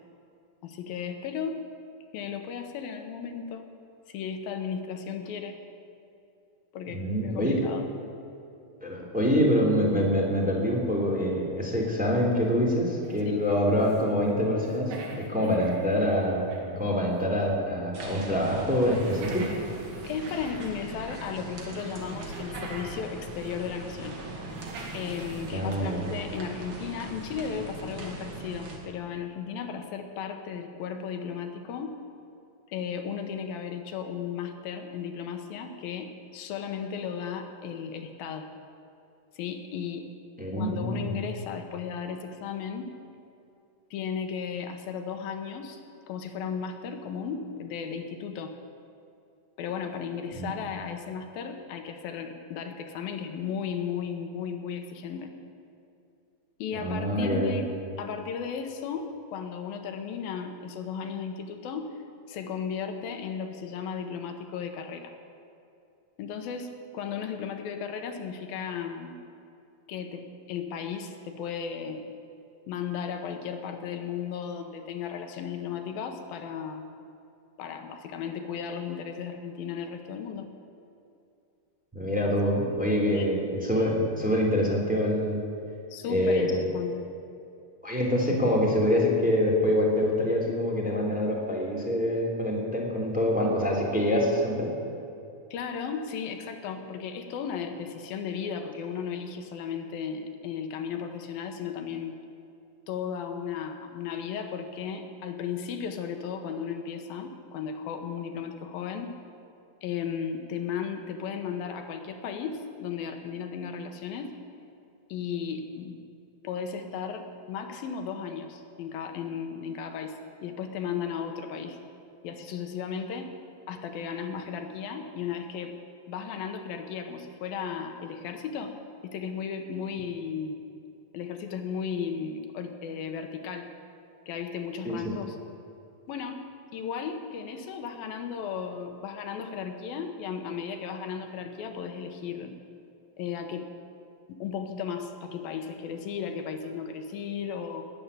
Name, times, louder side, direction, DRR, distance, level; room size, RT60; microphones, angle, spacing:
voice 1, 0.6-1.6 2.1-3.6 4.1-5.6 6.7-7.9 13.3-13.4 15.4-15.6 20.1-24.2 24.9-32.0 32.7-38.5 39.3-40.1 40.6-42.9 43.9-45.8 46.1-48.6 49.6-55.3 56.6-57.7 58.0-61.9 62.3-65.1 66.2-69.2 69.9-72.1 72.7-77.0 77.6-80.5 83.1-83.3 85.9-87.1 95.5-102.2 102.9-109.1 109.8-114.4 115.1-116.0 116.4-121.8 122.2-123.3 123.7-125.7 126.1-128.8 129.0-130.6 131.1-133.7 134.3-135.4 136.1-136.4 136.7-142.6 143.2-143.7 144.3-147.8, left 7 dB, 75° left, 6 dB, 2.7 m, -35 dB
voice 2, 6.9-7.6 8.8-19.5 25.5-26.0 40.4-41.1 50.4-50.5 56.8-57.5 81.9-85.4 86.0-86.5 87.8-94.7 134.8-135.0, equal, ahead, -2 dB, 2.5 m, -25 dB
sound 1, 13.0-14.1 14.4-16.8 17.2-17.3 18.9-21.3 21.6-23.1 23.4-23.5 24.5-25.5, right 3 dB, 75° right, 3.8 m, -45 dB
sound 2, 17.9-28.8, right 1 dB, 40° right, 2.4 m, -40 dB
20.0 x 8.7 x 8.3 m, 2.7 s
omnidirectional pair, 4.4 m